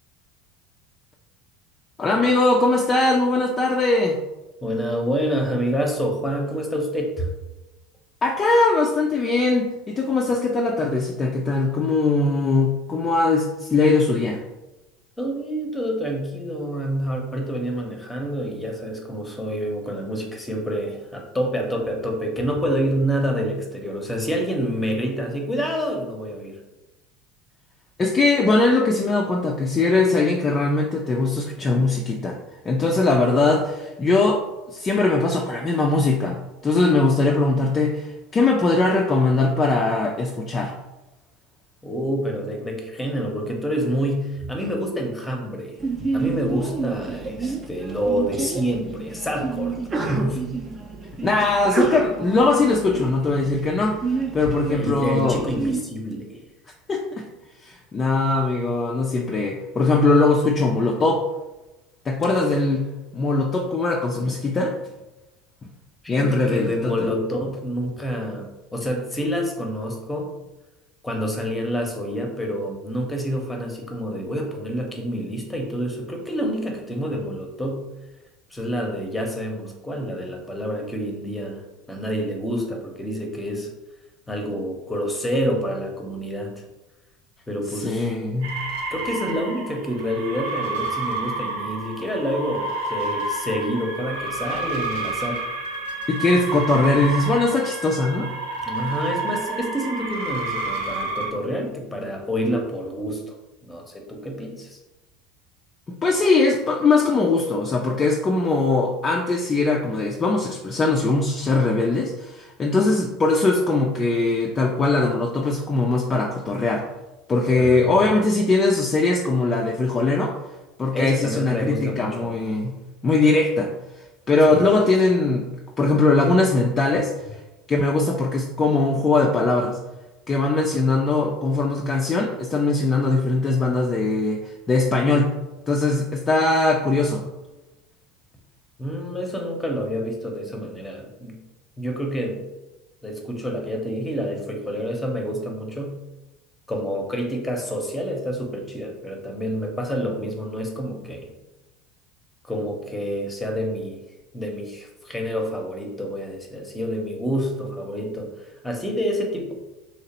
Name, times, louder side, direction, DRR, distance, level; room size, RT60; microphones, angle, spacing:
voice 1, 2.0-4.2 8.2-14.4 28.0-32.4 32.6-34.4 34.7-38.1 38.3-40.7 51.2-55.4 56.9-57.3 57.6-61.3 62.1-62.8 63.1-64.8 66.1-67.1 87.7-88.6 96.1-98.3 105.9-116.8 117.3-120.3 120.8-122.8 123.0-123.7 124.3-125.5 125.8-127.1 127.7-129.8 130.3-135.3 135.7-137.2, left 3 dB, 25° left, -1 dB, 0.4 m, -21 dB
voice 2, 4.6-7.3 15.2-26.6 41.8-45.8 46.1-50.4 54.8-56.4 66.0-70.3 71.0-77.9 78.5-81.6 81.9-83.7 84.3-86.5 87.5-88.1 88.9-95.4 98.7-103.2 103.6-104.8 117.6-118.2 120.9-122.3 124.5-124.8 138.8-141.4 141.8-142.4 143.0-146.0 146.7-151.3 152.5-154.0 154.3-158.3 158.6-159.5, equal, 10° left, 2 dB, 0.8 m, -27 dB
Sneeze, 45.8-55.8, right 4 dB, 25° right, 0.5 m, -29 dB
sound 1, 88.4-101.3, right 2 dB, 65° right, 0.6 m, -29 dB
3.2 x 2.8 x 2.8 m, 1.0 s
figure-of-eight pair, 70°, 0 cm